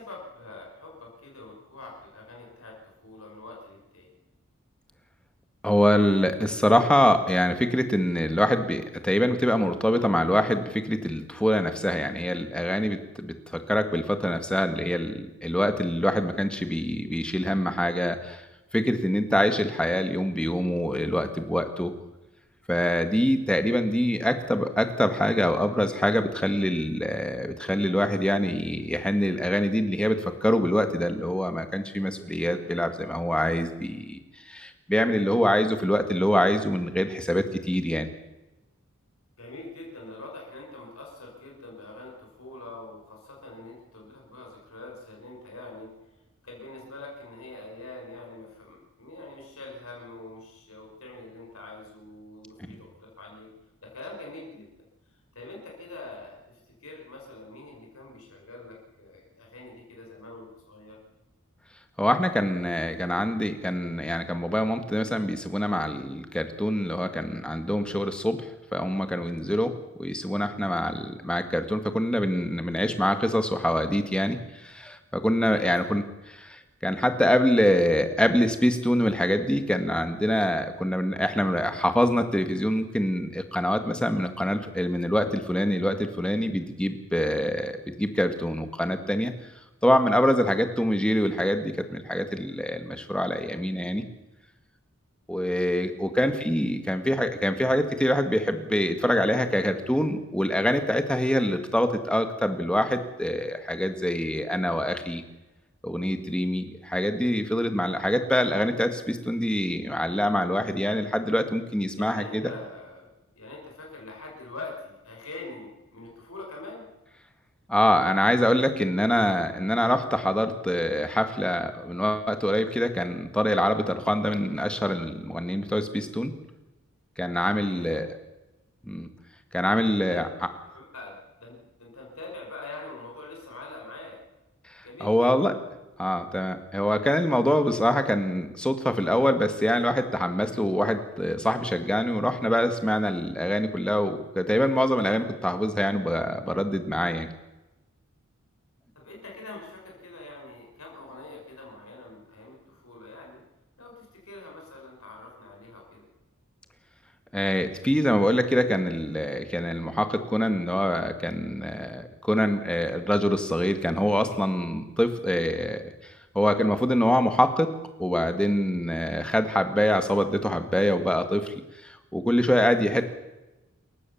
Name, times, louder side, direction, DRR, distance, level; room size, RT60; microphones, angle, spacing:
voice 1, 0.0-4.1 39.4-45.9 46.4-53.5 53.8-54.7 55.3-61.0 75.5-75.7 96.1-96.4 111.9-116.9 127.6-128.1 129.7-130.2 130.7-134.2 134.8-135.5 149.0-153.4 153.8-156.1, left 2 dB, 80° left, 0 dB, 6.0 m, -43 dB
voice 2, 5.6-18.4 18.7-21.9 22.7-34.2 34.5-38.1 62.0-68.5 68.7-69.7 70.0-89.3 89.8-94.0 95.3-105.2 105.8-112.4 117.7-126.3 127.2-128.2 128.8-129.1 129.5-130.3 135.0-135.5 136.0-147.3 157.3-165.8 166.4-167.7 168.0-171.5 171.8-173.0, equal, 5° left, 8 dB, 1.8 m, -25 dB
28.0 x 15.0 x 7.2 m, 1.0 s
head